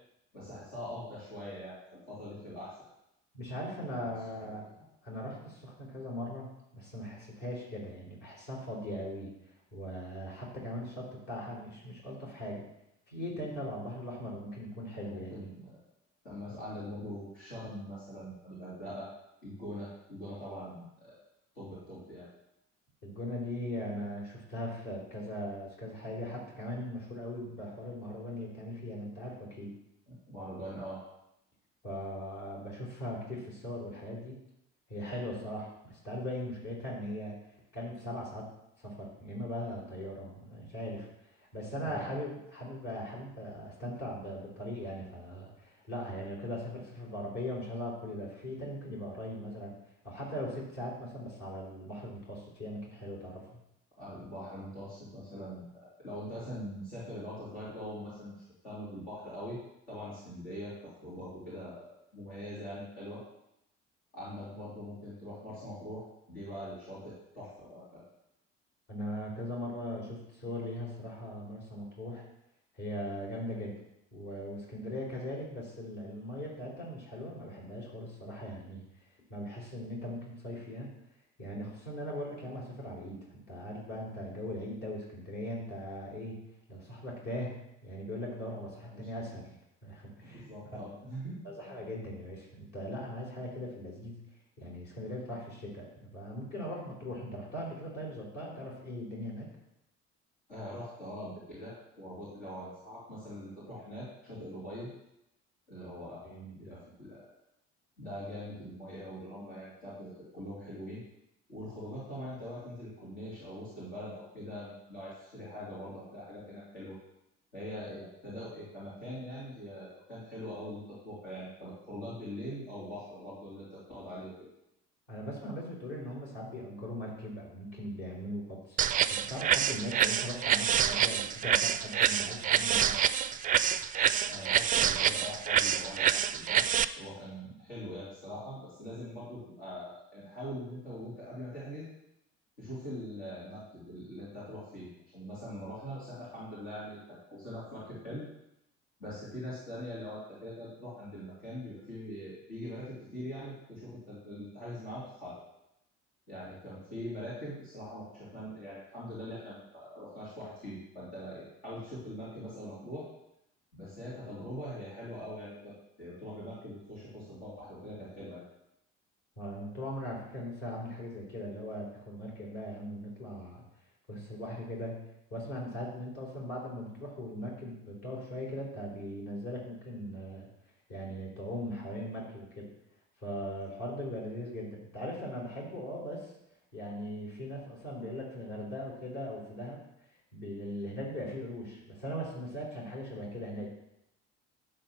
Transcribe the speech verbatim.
بس احسها افضل شويه يعني في الفتره دي بتبقى احسن. مش عارف انا انا رحت السخنة كذا مرة بس ما حسيتهاش كده، يعني بحسها فاضية قوي. وحتى كمان الشط بتاعها مش مش ألطف حاجة. في ايه تاني على البحر الأحمر ممكن يكون حلو يعني؟ ممكن مثلا عندك برضه شرم مثلا، الغردقه، الجونه. الجونه طبعا توب التوب يعني. الجونة دي أنا شفتها في كذا في كذا حاجة، حتى كمان مشهور قوي بحوار المهرجان اللي بتعمل فيها ده، أنت عارف أكيد. مهرجان اه. فبشوفها كتير في الصور والحاجات دي. هي حلوة الصراحة، بس تعرف بقى إيه مشكلتها؟ إن هي بتتكلم في سبع ساعات سفر، يا إما بقى طيارة مش عارف. بس أنا حابب حابب حابب أستمتع ب- بالطريق يعني. ف لا يعني لو كده أسافر سفر بعربية ومش هزعل كل ده، في تاني ممكن يبقى قريب مثلا، أو حتى لو ست ساعات مثلا بس على البحر المتوسط، في أماكن حلوة تعرفها. على البحر المتوسط مثلا، لو انت مثلا مسافر اللي هو تغير جو مثلا مش مهتم بالبحر قوي، طبعا اسكندريه كخروجات وكده مميزه يعني وحلوه. عندك برضه ممكن تروح مرسى مطروح، دي بقى الشاطئ تحفه بقى فاهم. انا كذا مره شفت صور ليها الصراحه، مرسى مطروح هي جامده جدا، و- واسكندريه كذلك، بس ال- الميه بتاعتها مش حلوه، ما بحبهاش خالص الصراحه يعني. ما بحس ان انت ممكن تصيف فيها يعني، خصوصا ان انا بقول لك يا عم هسافر على العيد، انت عارف بقى انت جو العيد ده واسكندريه انت ايه. لو صاحبك تاه يعني بيقول لك دور على صاحب تاني مش اسهل. بالظبط اه. زحمة جدا يا باشا، انت لا انا عايز حاجة كده في اللذيذ. يعني اسكندرية بتروح في الشتاء، فممكن اروح مطروح. انت رحتها قبل كده؟ طيب زرتها، تعرف ايه الدنيا هناك؟ آه، رحت اه قبل كده. وبص لو انصحك مثلا اللي انت تروح هناك شاطئ الأبيض، اللي هو إيه. بيبقى في ال- ده جامد. المية والرملة يعني بتاعته كلهم حلوين. والخروجات طبعا انت بقى تنزل الكورنيش او وسط البلد او كده، لو عايز تشتري حاجة برضه هتلاقي حاجات هناك حلوة. فهي كدو... كمكان يعني، هي مكان حلو قوي اللي انت تروحه يعني، كخروجات بالليل او بحر برضه اللي انت تقعد عليه وكده. انا بسمع ناس بتقول ان هم ساعات بيأجروا مركب او ممكن بيعملوا غطس. انت تعرف حد هناك؟ او انت رحت عملت الحوار ده قبل كده؟ تعرف حد انت عارف حد هناك؟ انا رحت قبل كده اه حوار وانا قاعد في البحر، هو كان حلو يعني الصراحة. بس لازم برضه تبقى يعني حاول ان انت وانت قبل ما تحجز تشوف المركب اللي انت هتروح فيه. عشان مثلا رحنا بس احنا الحمد لله يعني كان حظنا في مركب حلو. بس في ناس تانية اللي هو انت كده كده بتروح عند المكان بيبقى فيه بيجي مراكب كتير يعني، تشوف انت اللي انت حاجز معاه وتتحرك. يعني كان في مراكب الصراحة ما اكتشفنا يعني الحمد لله اللي احنا ما رحناش في واحد فيهم. فانت يعني حاول تشوف المركب بس قبل ما تروح. بس هي كتجربة هي حلوة قوي يعني، انت تروح بمركب وتخش في وسط البحر وكده كانت حلوة يعني. انا طول عمري على فكره نفسي اعمل حاجه زي كده، اللي هو ناخد مركب بقى يا عم ونطلع في وسط البحر كده. واسمع ان ساعات ان انت اصلا بعد ما بتروح والمركب بتقف شويه كده انت بينزلك ممكن آه، يعني تعوم حوالين المركب وكده. فالحوار ده بيبقى لذيذ جدا، انت عارف انا بحبه اه. بس يعني في ناس اصلا بيقول لك في الغردقه وكده او في دهب بي- اللي هناك بيبقى فيه قروش، بس انا بس ما سمعتش عن حاجه شبه كده هناك.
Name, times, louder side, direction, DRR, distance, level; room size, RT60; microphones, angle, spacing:
voice 1, 0.3-2.8 3.9-4.1 4.4-4.6 15.0-15.7 16.2-19.1 19.4-21.1 21.6-22.3 30.1-31.0 41.9-42.2 54.0-58.3 58.6-59.6 59.9-63.2 64.1-68.0 88.9-89.1 90.3-91.9 100.5-104.9 105.7-106.3 106.6-107.3 108.0-111.0 111.5-117.0 117.5-124.5 134.3-136.7 137.0-141.9 142.6-148.3 149.0-155.4 156.3-163.1 163.7-168.4, equal, 70° left, -10 dB, 3.4 m, -43 dB
voice 2, 3.3-4.7 5.0-9.3 9.7-12.6 13.1-15.5 23.0-29.7 31.8-34.4 34.9-37.4 37.7-38.5 38.8-49.8 50.0-53.4 68.9-72.2 72.7-73.8 74.1-78.9 79.3-80.9 81.4-86.4 86.7-89.5 89.8-90.5 90.7-90.8 91.4-94.2 94.6-99.5 106.2-106.8 125.1-133.0 169.4-173.6 174.1-175.0 175.3-180.5 180.9-182.7 183.2-186.3 186.7-189.8 190.3-193.7, equal, 55° left, -4 dB, 4.2 m, -39 dB
sound 1, 128.8-136.8, right 10 dB, 25° right, 0.4 m, -27 dB
11.5 x 4.0 x 7.5 m, 0.83 s
figure-of-eight pair, 50°, 35 cm